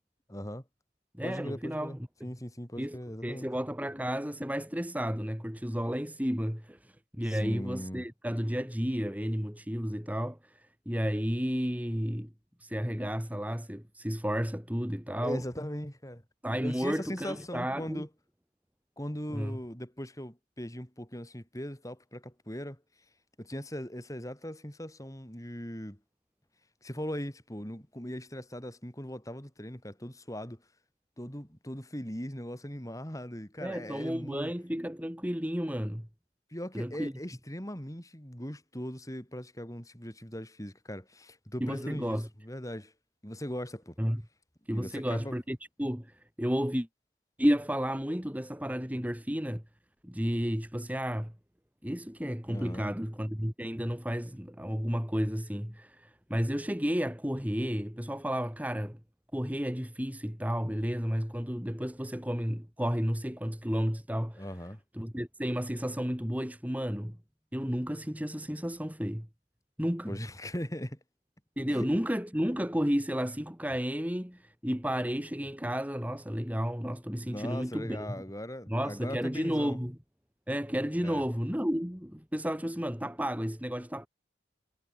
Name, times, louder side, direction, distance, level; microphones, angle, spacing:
voice 1, 0.3-0.6 1.2-3.5 7.3-8.1 15.2-16.2 16.6-18.1 19.0-22.8 23.4-26.0 26.8-30.6 31.2-34.5 36.5-42.9 43.2-43.9 44.7-45.4 52.5-52.9 64.4-64.8 70.1-71.0 71.7-71.9 77.2-79.8 81.0-81.2, equal, 20° left, 6.5 m, -39 dB
voice 2, 1.2-2.0 2.8-12.3 12.6-15.4 16.4-18.1 19.3-19.6 33.6-36.1 36.7-37.1 41.6-42.3 44.0-44.2 44.7-46.9 47.4-49.6 50.0-51.3 51.8-59.0 59.3-64.5 64.9-67.2 67.5-69.3 69.8-70.2 71.6-78.1 78.7-80.0 80.5-84.1, equal, 10° right, 2.5 m, -32 dB
head